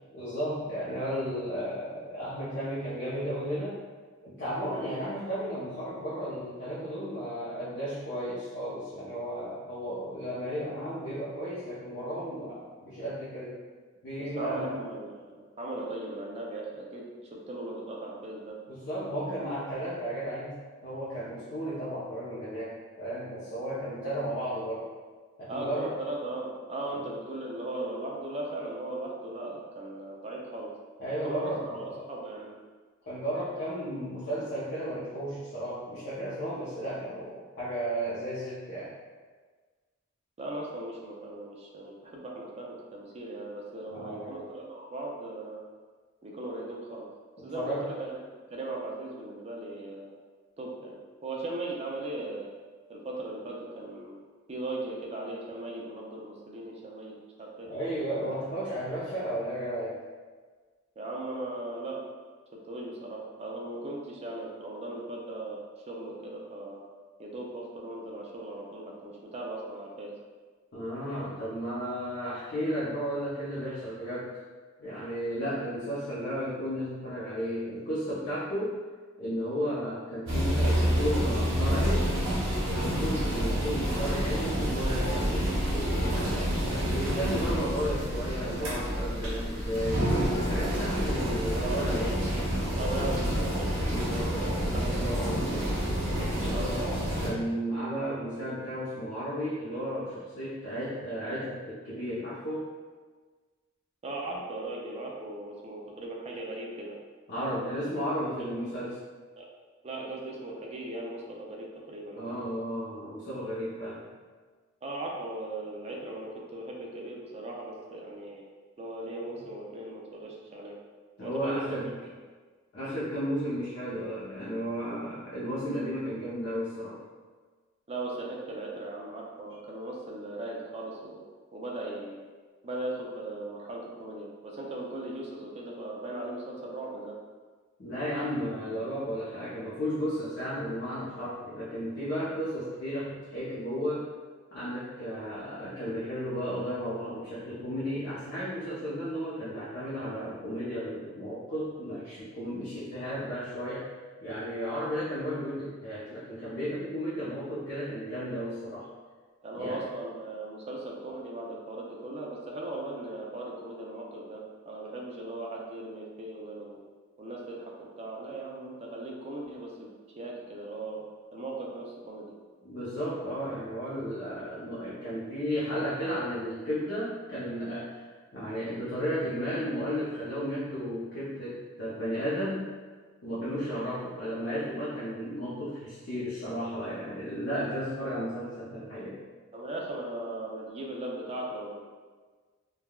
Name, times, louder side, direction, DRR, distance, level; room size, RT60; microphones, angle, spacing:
voice 1, 0.1-3.8 4.2-13.6 14.0-14.8 18.7-24.9 25.4-25.9 26.9-27.0 31.0-32.1 33.1-38.9 43.9-44.4 47.4-47.9 57.6-60.0 70.7-74.3 74.8-78.8 79.2-82.1 82.6-86.3 86.9-92.2 94.7-95.8 96.4-96.8 97.2-102.7 107.3-109.0 112.2-114.0 121.2-122.0 122.7-127.0 137.8-144.1 144.5-153.8 154.2-158.9 159.6-159.8 172.6-182.7 183.2-189.2, equal, 55° left, -10 dB, 0.6 m, -34 dB
voice 2, 14.2-17.1 17.5-18.6 25.5-30.7 31.2-31.8 32.1-32.5 40.4-45.6 46.2-47.1 47.4-48.2 48.5-50.2 50.6-52.5 52.9-54.2 54.5-57.7 61.0-62.0 62.6-65.6 65.9-66.8 67.2-70.1 91.5-92.2 92.7-95.3 95.9-96.1 96.5-97.1 104.0-107.0 108.4-108.5 109.4-109.5 109.8-112.5 114.8-118.4 118.8-120.8 121.2-121.7 127.9-131.2 131.5-132.2 132.6-137.2 159.4-166.8 167.2-169.9 170.2-171.0 171.3-172.3 189.5-191.8, right 2 dB, 30° right, -2 dB, 0.4 m, -38 dB
sound 1, 80.3-97.3, equal, 85° right, 0.9 m, -28 dB
3.3 x 2.2 x 2.3 m, 1.4 s
head